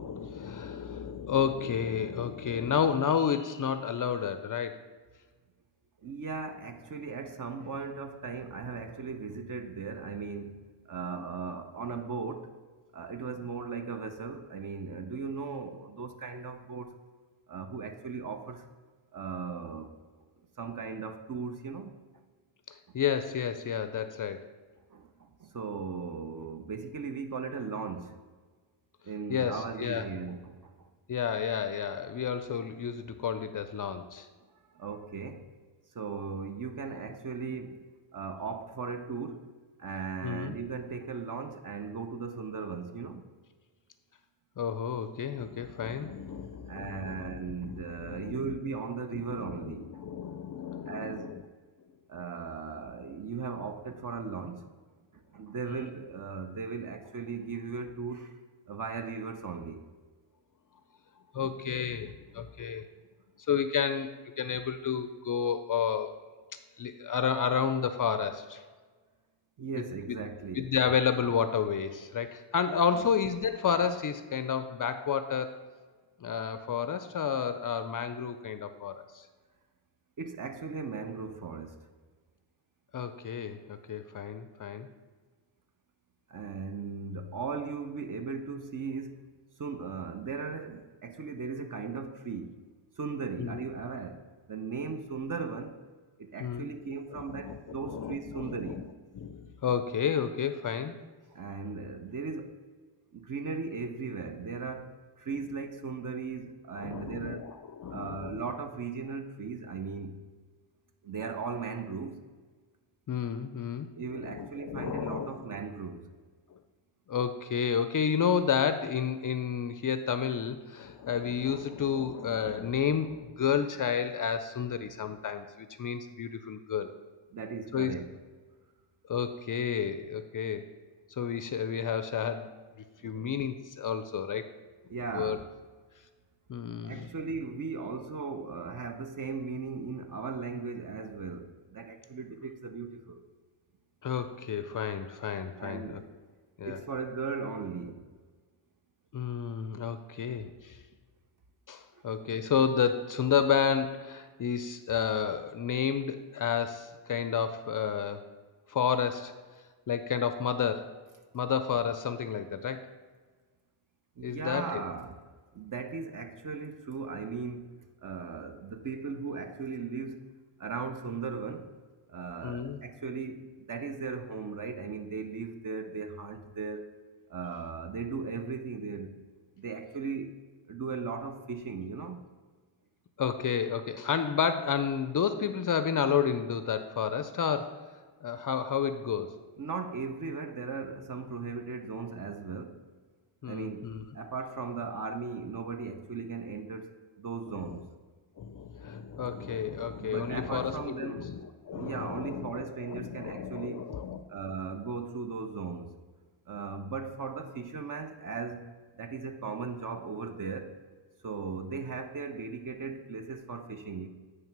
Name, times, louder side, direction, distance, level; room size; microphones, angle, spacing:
voice 1, 0.0-4.8 22.7-24.5 29.3-30.1 31.1-34.3 40.2-40.5 44.6-48.4 49.1-51.4 55.7-55.8 61.3-62.9 63.5-64.1 64.4-66.1 66.8-68.6 70.5-75.5 76.2-79.3 82.9-84.9 93.4-93.6 96.4-96.7 97.1-98.9 99.2-101.0 106.7-108.4 113.1-115.5 116.5-116.6 117.1-126.9 127.7-127.9 129.1-130.7 131.2-132.5 133.0-134.5 135.1-135.4 136.5-137.1 144.0-146.0 146.6-146.8 149.1-150.8 151.7-158.2 158.7-159.3 159.9-161.0 161.3-162.9 164.2-164.8 172.4-172.8 183.2-187.8 188.2-189.4 193.4-194.0 197.5-197.8 198.4-204.2, left 7 dB, 45° left, 0.4 m, -31 dB
voice 2, 6.0-12.5 12.9-16.9 17.5-18.6 19.1-19.9 20.6-22.0 24.9-28.2 29.0-30.9 34.7-35.5 35.9-39.5 39.8-43.3 46.7-49.9 50.9-51.3 52.1-54.7 55.1-58.4 58.7-59.9 69.6-70.7 72.9-73.1 80.2-81.8 86.3-89.2 89.6-92.5 93.0-94.2 94.5-95.8 96.2-98.8 101.3-102.6 103.1-107.5 107.9-110.2 111.0-112.2 113.9-116.0 127.3-128.1 133.1-133.3 134.9-135.4 136.8-143.2 145.6-146.1 146.6-148.1 151.9-152.1 164.2-165.2 165.5-170.3 170.6-171.7 172.1-176.9 177.3-179.2 179.6-180.4 180.7-182.2 189.6-192.8 193.5-197.9 200.0-201.2 201.7-204.0 204.3-205.9 206.5-208.7 208.9-210.7 211.2-214.1, right 5 dB, 40° right, 0.7 m, -37 dB
8.9 x 3.3 x 5.8 m
cardioid pair, 85°, 50 cm